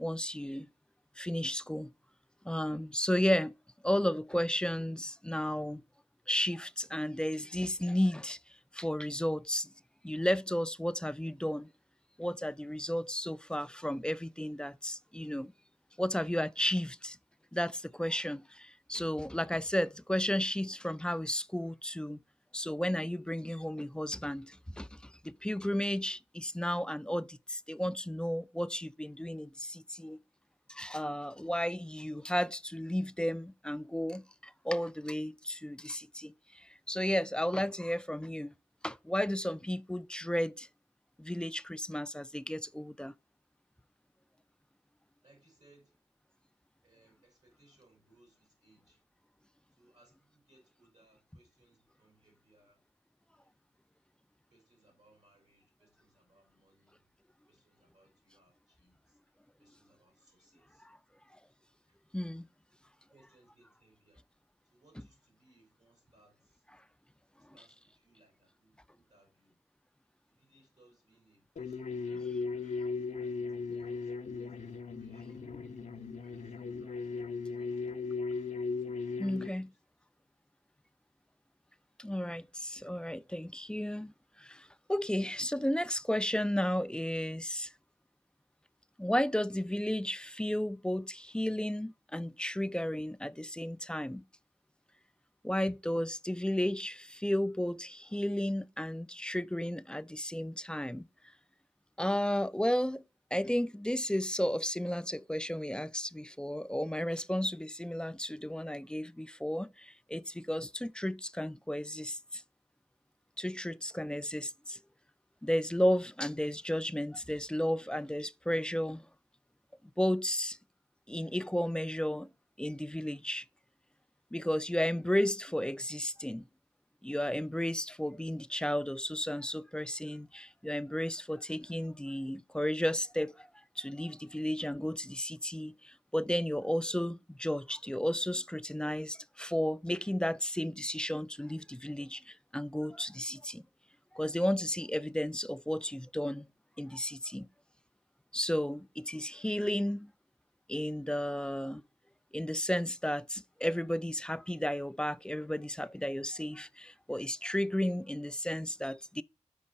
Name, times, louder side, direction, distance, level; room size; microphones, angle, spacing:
voice 1, 0.0-0.7 1.2-1.9 2.4-3.5 3.8-5.8 6.3-8.4 8.7-9.7 10.0-11.7 12.2-15.5 16.0-17.2 17.5-22.2 22.5-30.2 30.7-38.5 38.8-40.7 41.2-43.1 60.8-61.0 62.1-62.4 79.2-79.7 82.0-87.7 89.0-94.2 95.4-101.0 102.0-103.0 103.3-112.4 113.4-114.8 115.4-119.0 120.0-120.6 121.1-122.3 122.6-123.4 124.3-126.5 127.0-133.5 133.8-143.6 144.1-146.5 146.8-147.5 148.3-150.1 150.7-151.8 152.3-159.2, equal, 5° left, 0.4 m, -33 dB
voice 2, 45.2-46.0 46.8-49.0 49.7-52.8 53.3-53.7 54.5-57.1 57.5-59.2 59.6-60.9 61.6-62.0 63.1-64.2 64.7-66.6 67.4-69.6 70.3-72.7 73.2-75.5 75.9-78.1 78.7-78.9 79.2-79.8 80.2-80.3, right 2 dB, 70° right, 4.3 m, -67 dB
sound 1, 71.6-79.5, left 4 dB, 75° left, 0.6 m, -37 dB
6.4 x 4.7 x 4.2 m
cardioid pair, 45°, 12 cm